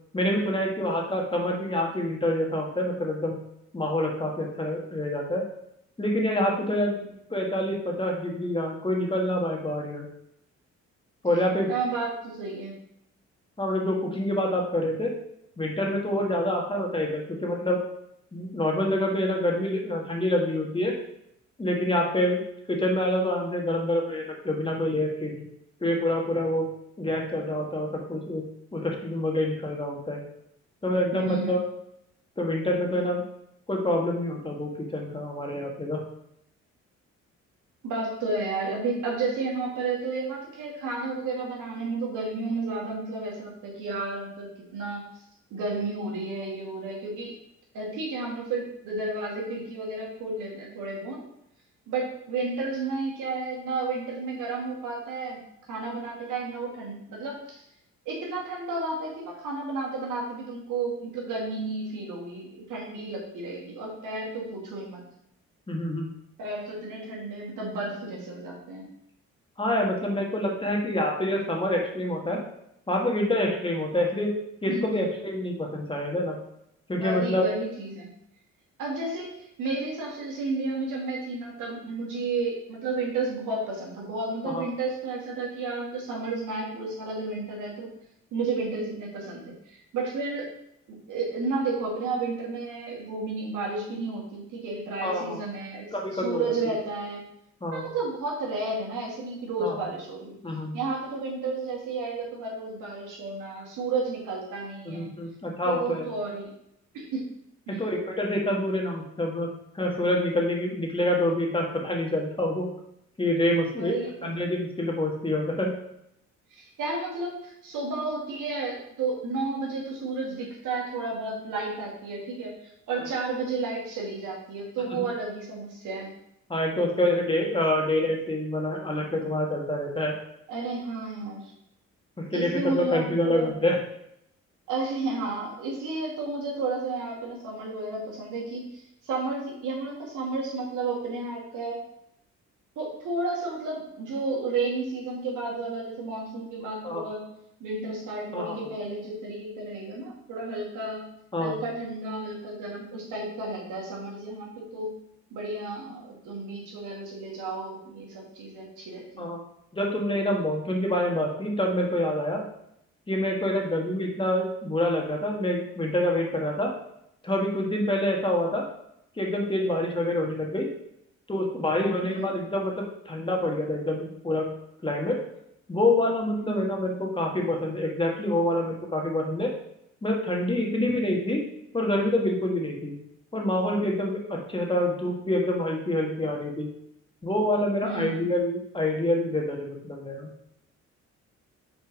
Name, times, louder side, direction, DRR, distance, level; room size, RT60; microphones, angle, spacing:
voice 1, 0.1-3.4 3.7-5.4 6.0-7.0 7.3-10.1 11.2-11.7 13.6-15.1 15.6-17.8 18.3-20.9 21.6-22.4 22.7-25.4 25.8-26.7 27.0-28.5 28.7-30.2 30.8-31.6 32.4-33.2 33.7-36.0 65.7-66.1 69.6-72.4 72.9-74.3 74.6-76.4 76.9-77.5 84.4-84.6 95.0-95.4 95.9-96.4 97.6-97.9 99.6-99.8 100.4-100.8 104.8-106.0 107.7-112.7 113.2-113.9 114.2-115.7 126.5-130.1 132.2-133.8 146.8-147.1 148.3-148.5 151.3-151.6 159.2-159.4 159.7-162.4 163.1-166.7 167.2-168.6 169.2-170.7 171.3-174.5 174.8-175.2 175.7-179.5 180.0-181.4 181.7-183.0 183.3-186.7 187.2-190.3, left 1 dB, 15° left, 0 dB, 1.6 m, -27 dB
voice 2, 11.7-12.7 31.1-31.6 37.8-45.0 45.5-47.3 47.7-51.2 51.9-55.4 55.7-57.6 58.1-65.0 66.4-68.9 74.7-75.0 76.9-78.1 78.8-87.9 88.3-90.5 90.9-97.2 97.7-100.4 100.7-105.1 105.6-106.5 106.9-107.3 107.7-107.9 113.7-114.4 116.5-126.1 130.5-131.5 132.3-133.5 134.7-141.8 142.8-147.3 147.6-151.1 151.4-154.9 155.3-159.3 172.0-172.4 176.4-176.8 187.8-188.2, right 3 dB, 85° right, -3 dB, 2.3 m, -32 dB
5.9 x 4.4 x 5.2 m, 0.77 s
cardioid pair, 90°, 30 cm